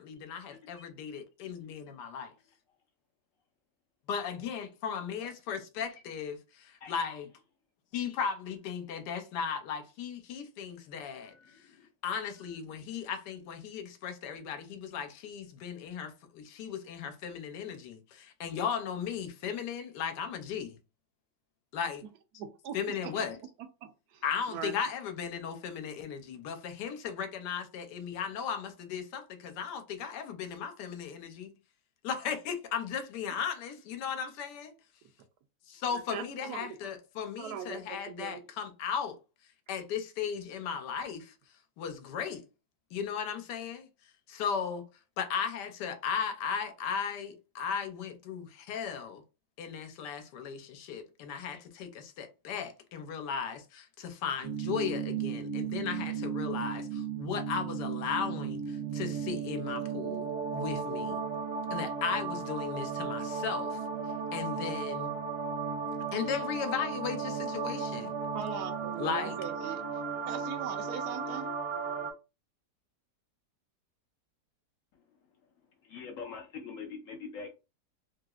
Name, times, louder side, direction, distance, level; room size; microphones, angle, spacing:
voice 1, 0.0-2.3 4.1-7.3 7.9-11.3 12.0-20.8 21.7-22.0 22.7-23.4 24.2-31.5 32.0-34.7 35.7-39.2 39.7-41.3 41.8-42.4 42.9-43.9 44.3-44.8 45.2-49.2 49.6-61.2 61.7-63.8 64.3-65.1 66.1-68.1 69.0-69.4, left 7 dB, 85° left, 1.2 m, -36 dB
voice 2, 11.2-11.9 75.8-77.5, left 5 dB, 70° left, 0.8 m, -44 dB
voice 3, 22.6-23.2 23.8-24.2 24.5-24.7 36.1-36.7 37.4-38.4 68.3-69.8 70.3-71.5, right 8 dB, 75° right, 1.1 m, -40 dB
sound 1, 54.4-72.1, right 6 dB, 50° right, 0.8 m, -35 dB
3.3 x 2.9 x 2.3 m
omnidirectional pair, 1.8 m